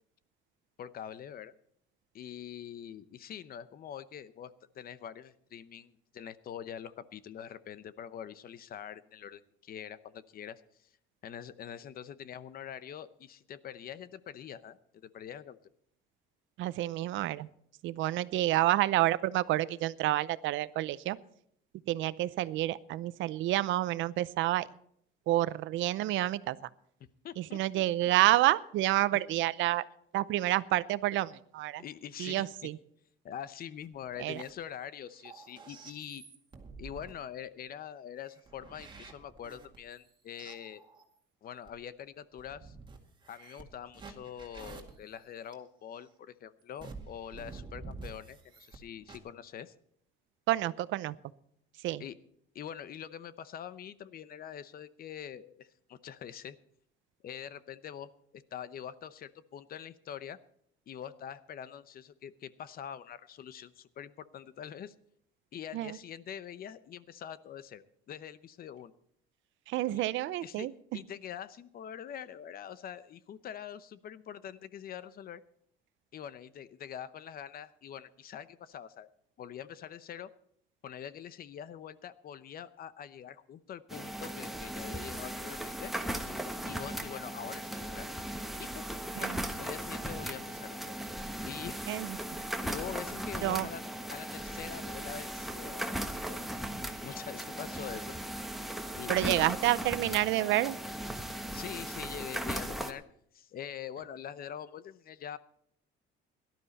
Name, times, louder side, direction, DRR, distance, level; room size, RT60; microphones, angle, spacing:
voice 1, 0.8-1.5 2.1-10.6 11.2-15.6 27.2-27.8 31.8-32.7 33.2-36.2 36.8-40.8 41.4-42.8 43.3-49.7 52.0-52.2 52.5-56.6 57.2-60.4 60.9-64.9 65.5-68.9 69.9-70.0 70.4-75.4 76.1-79.1 79.4-80.3 80.8-85.9 86.7-88.1 88.6-88.9 89.1-89.3 89.6-91.0 91.4-91.8 92.6-93.8 94.1-96.0 96.2-96.4 97.0-98.1 98.9-99.5 101.5-103.0 103.3-105.4, left 9 dB, 50° left, 15 dB, 0.8 m, -44 dB
voice 2, 16.6-17.5 17.8-21.2 21.9-24.7 25.3-26.6 27.4-29.8 30.1-31.8 32.2-32.8 34.2-34.4 50.5-51.2 51.8-52.0 65.7-66.0 69.7-70.7 89.2-89.4 91.9-92.2 93.4-93.7 99.1-100.8, right 15 dB, 75° right, 17 dB, 0.6 m, -29 dB
sound 1, 33.8-34.6 35.0-37.1 38.2-41.0 41.7-41.8 42.4-45.5 46.8-48.8 49.1-49.2, right 4 dB, 25° right, 2.1 m, -49 dB
sound 2, 83.9-102.9, right 1 dB, ahead, 1.2 m, -38 dB
17.5 x 12.0 x 4.2 m, 0.67 s
cardioid pair, 135°, 20 cm